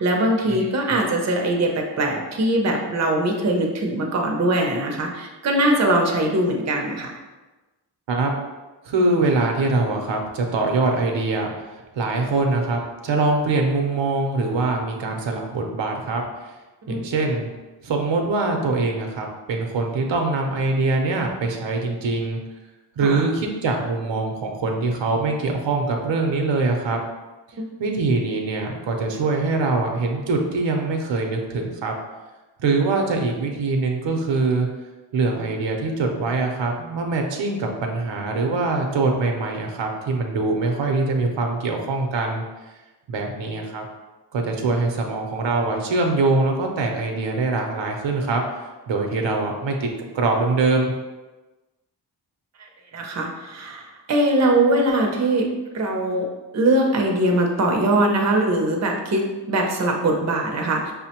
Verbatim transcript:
แล้วบางทีก็อาจจะเจอไอเดียแปลกๆที่แบบเราไม่เคยนึกถึงมาก่อนด้วยอะนะคะก็น่าจะลองใช้ดูเหมือนกันค่ะครับคือเวลาที่เราอะครับจะต่อยอดไอเดียหลายคนนะครับจะลองเปลี่ยนมุมมองหรือว่ามีการสลับบทบาทครับอย่างเช่นสมมติว่าตัวเองอะครับเป็นคนที่ต้องนำไอเดียเนี่ยไปใช้จริงๆหรือค่ะคิดจากมุมมองของคนที่เขาไม่เกี่ยวข้องกับเรื่องนี้เลยอะครับวิธีนี้เนี่ยก็จะช่วยให้เราอะเห็นจุดที่ยังไม่เคยนึกถึงครับ หรือว่าจะอีกวิธีหนึ่งก็คือเลือกไอเดียที่จดไว้อะครับมาแมทชิ่งกับปัญหาหรือว่าโจทย์ใหม่ๆอะครับที่มันดูไม่ค่อยที่จะมีความเกี่ยวข้องกันแบบนี้อะครับก็จะช่วยให้สมองของเราอะเชื่อมโยงแล้วก็แตกไอเดียได้หลากหลายขึ้นครับโดยที่เราอะไม่ติดกับกรอบเดิมๆ นะคะเอะแล้วเวลาที่เราเลือกไอเดียมาต่อยอดนะคะหรือแบบคิดแบบสลับบทบาทอะค่ะ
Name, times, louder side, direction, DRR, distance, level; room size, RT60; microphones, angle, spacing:
voice 1, 0.0-7.1 16.9-17.0 23.0-23.2 27.5-27.7 52.6-55.5 55.7-56.3 56.5-60.9, right 1 dB, 40° right, 1 dB, 0.5 m, -21 dB
voice 2, 8.8-11.5 12.0-16.2 16.9-17.5 17.8-22.4 23.0-27.0 27.8-31.9 32.6-34.7 35.1-42.4 43.1-43.8 44.3-48.4 48.9-49.9 50.1-50.9, right 3 dB, 85° right, 2 dB, 0.6 m, -23 dB
5.3 x 2.1 x 2.8 m, 1.2 s
wide cardioid pair, 115°, 43 cm